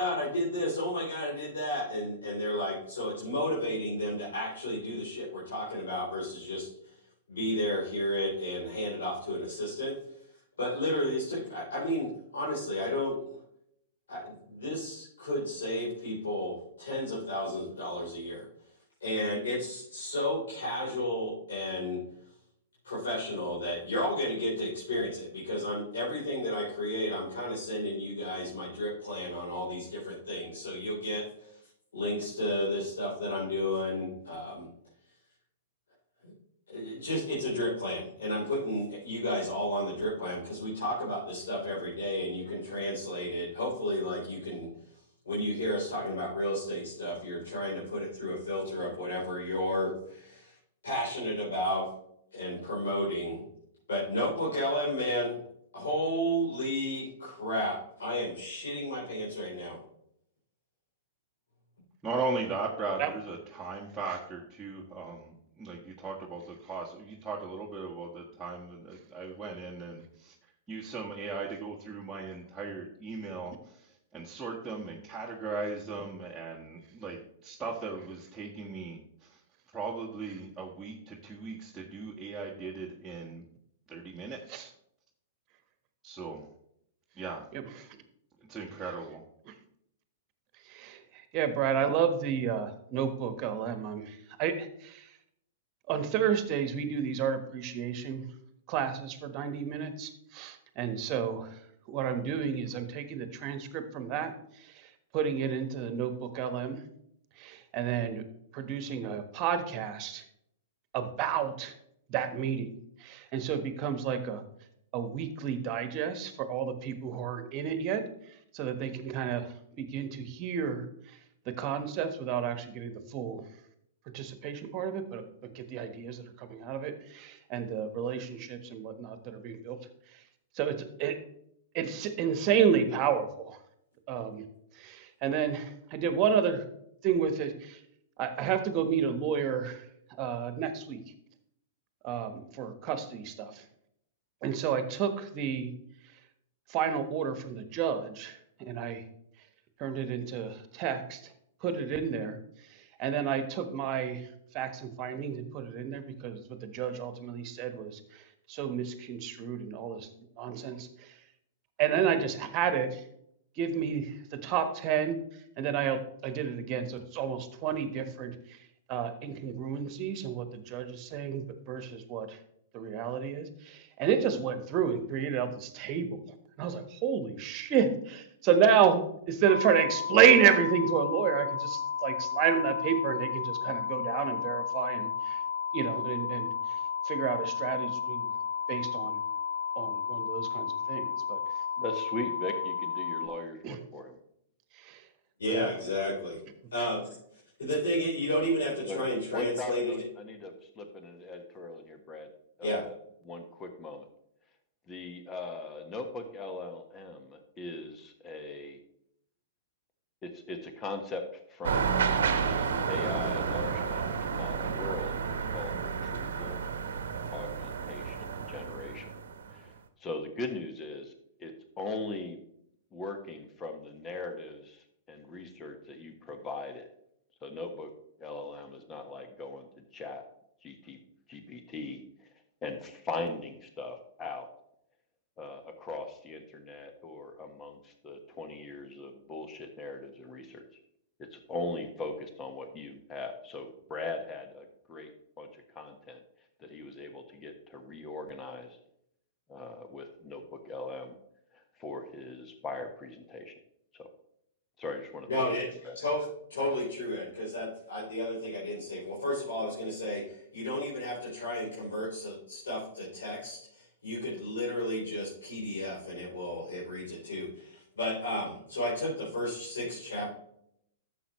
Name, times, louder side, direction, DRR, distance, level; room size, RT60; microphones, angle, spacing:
voice 1, 0.0-6.7 7.3-10.0 10.6-13.2 14.1-18.5 19.0-22.0 22.8-31.3 31.9-34.7 36.2-36.3 36.7-44.7 45.3-50.5 50.8-51.9 52.3-53.4 53.9-55.4 55.7-59.8 195.4-196.4 196.7-197.1 197.6-200.0 202.6-202.8 255.3-255.7 255.9-256.2 256.5-270.3, left 1 dB, 80° left, -5 dB, 3.7 m, -32 dB
voice 2, 62.0-70.3 70.7-79.4 79.7-83.4 83.9-84.7 86.0-86.4 87.2-87.5 88.5-89.2, right 4 dB, 10° right, -6 dB, 1.6 m, -38 dB
voice 3, 90.7-95.1 95.9-98.2 98.7-101.6 101.9-106.8 107.4-108.2 108.5-110.2 110.9-111.7 112.1-112.7 113.0-114.4 114.9-118.0 118.5-121.2 121.5-123.4 124.1-129.8 130.5-131.2 131.7-133.6 134.1-134.4 134.7-136.6 137.0-137.8 138.2-139.8 140.2-141.0 142.0-143.6 144.4-145.7 146.7-149.0 149.8-151.2 151.6-152.4 152.7-158.2 158.5-160.1 160.4-161.1 161.8-163.0 163.6-165.2 165.6-168.6 168.9-172.4 172.7-176.2 176.6-179.0 179.3-185.4 185.7-186.5 187.0-188.3 188.7-189.2 189.8-191.4 193.6-193.8 194.8-195.0 195.5-195.7, right 8 dB, 40° right, 9 dB, 1.4 m, -30 dB
sound 1, 179.5-193.3, left 7 dB, 50° left, 2.7 m, -33 dB
voice 4, 191.8-194.1 196.7-196.9 198.9-199.0 199.3-202.3 202.6-203.0 203.2-204.1 204.9-208.8 210.2-211.2 211.5-212.0 212.3-215.1 215.5-216.6 217.3-219.1 219.5-221.1 221.4-222.4 222.9-226.9 227.4-227.9 228.2-230.3 230.6-231.0 231.3-232.3 232.6-234.5 235.4-240.7 241.2-245.1 245.4-246.2 246.6-248.8 249.5-251.1 251.5-253.5 253.9-254.1 254.8-256.0, left 2 dB, 25° left, 6 dB, 1.4 m, -40 dB
sound 2, 211.6-219.5, right 6 dB, 75° right, 1.0 m, -31 dB
11.5 x 7.4 x 3.1 m, 0.71 s
hypercardioid pair, 110°, 0 cm